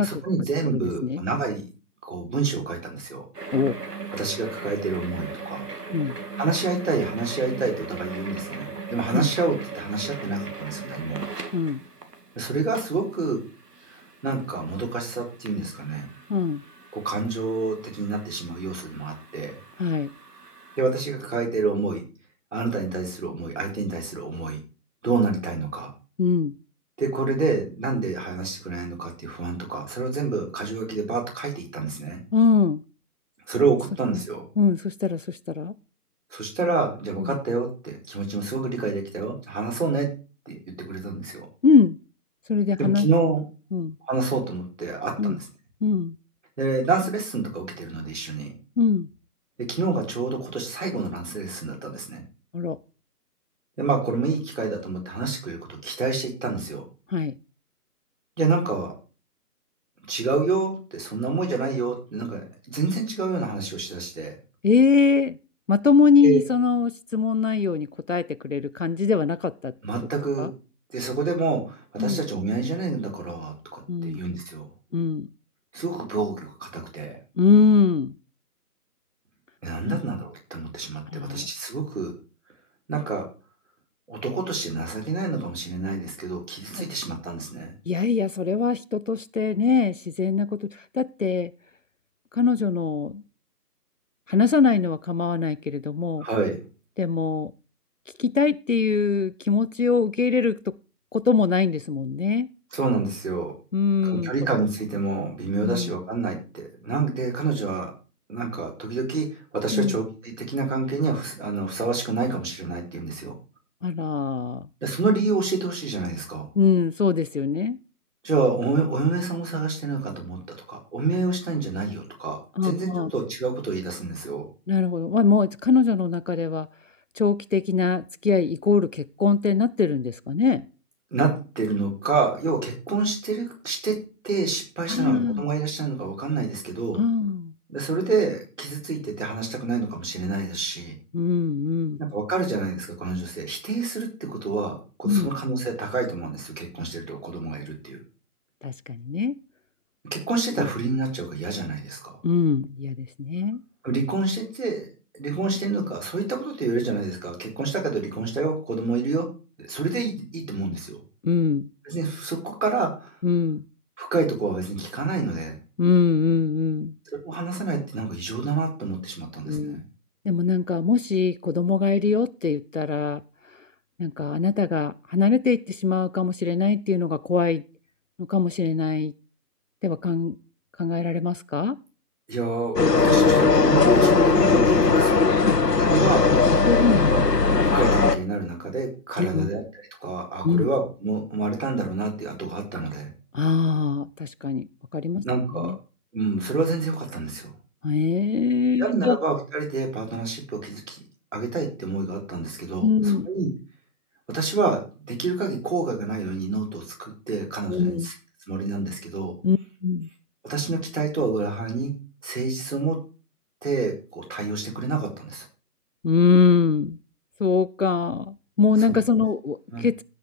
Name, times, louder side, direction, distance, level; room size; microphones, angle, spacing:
voice 1, 0.0-1.7 2.0-3.2 4.1-5.6 6.4-11.2 12.4-13.4 14.2-16.1 16.9-19.6 20.8-22.0 22.5-24.6 25.0-25.9 27.0-32.2 33.5-34.4 36.3-40.1 40.5-41.5 42.8-43.4 44.0-45.5 46.6-48.5 49.6-52.2 53.8-56.8 58.4-58.9 60.1-64.4 66.2-66.4 69.8-70.5 70.9-74.7 75.7-77.2 79.6-82.1 82.9-83.3 84.1-87.7 96.2-96.6 102.7-103.5 104.0-107.9 108.3-113.3 114.8-116.5 118.2-124.5 131.1-137.0 137.7-141.0 142.0-148.0 150.1-152.2 153.8-154.9 155.1-159.3 159.7-161.0 161.8-163.1 164.0-165.6 167.2-169.8 182.3-185.2 185.8-186.3 186.9-187.2 187.6-193.1 195.2-195.7 196.1-197.5 198.8-201.0 201.3-203.5 204.3-204.8 205.1-208.1 208.5-209.3 210.4-211.9 212.2-213.0 213.6-215.4 218.9-219.0 219.7-219.9, right 3 dB, 50° right, 4.8 m, -28 dB
voice 2, 0.7-1.2 3.5-3.8 5.9-6.2 9.1-9.3 11.5-11.8 16.3-16.6 19.8-20.1 26.2-26.5 32.3-32.8 34.1-34.2 34.6-35.8 37.2-37.4 41.6-42.0 42.5-43.1 43.7-44.0 45.2-45.4 45.8-46.2 48.8-49.1 52.5-52.8 57.1-57.4 64.6-65.4 65.7-69.7 70.4-70.5 72.0-72.2 73.9-74.2 74.9-75.3 77.4-78.1 79.8-80.0 81.1-81.5 86.8-86.9 87.9-91.5 92.3-93.2 94.3-96.3 97.0-97.5 98.2-100.7 101.1-102.5 103.7-104.3 105.6-105.9 109.7-110.0 113.8-114.7 116.6-117.8 122.6-123.1 124.7-126.7 127.2-130.6 134.9-135.4 136.9-137.5 141.1-142.0 145.0-145.3 148.6-149.3 150.6-150.7 152.2-153.6 161.2-161.7 163.2-163.6 165.8-167.0 169.5-169.8 170.2-173.2 174.0-177.6 178.3-179.1 179.8-180.4 180.8-181.8 185.4-185.6 186.7-187.3 189.2-189.5 190.4-190.7 193.3-194.7 194.9-195.2 195.5-195.8 197.8-199.2 202.8-203.3 207.7-208.1 209.4-210.1 216.0-217.0 217.4-220.0, left 5 dB, 55° left, 0.5 m, -22 dB
washing machine, 3.3-20.8, right 5 dB, 80° right, 2.7 m, -39 dB
sound 1, 182.8-188.2, left 4 dB, 85° left, 1.7 m, -18 dB
16.0 x 6.1 x 4.8 m
figure-of-eight pair, 170°, 47 cm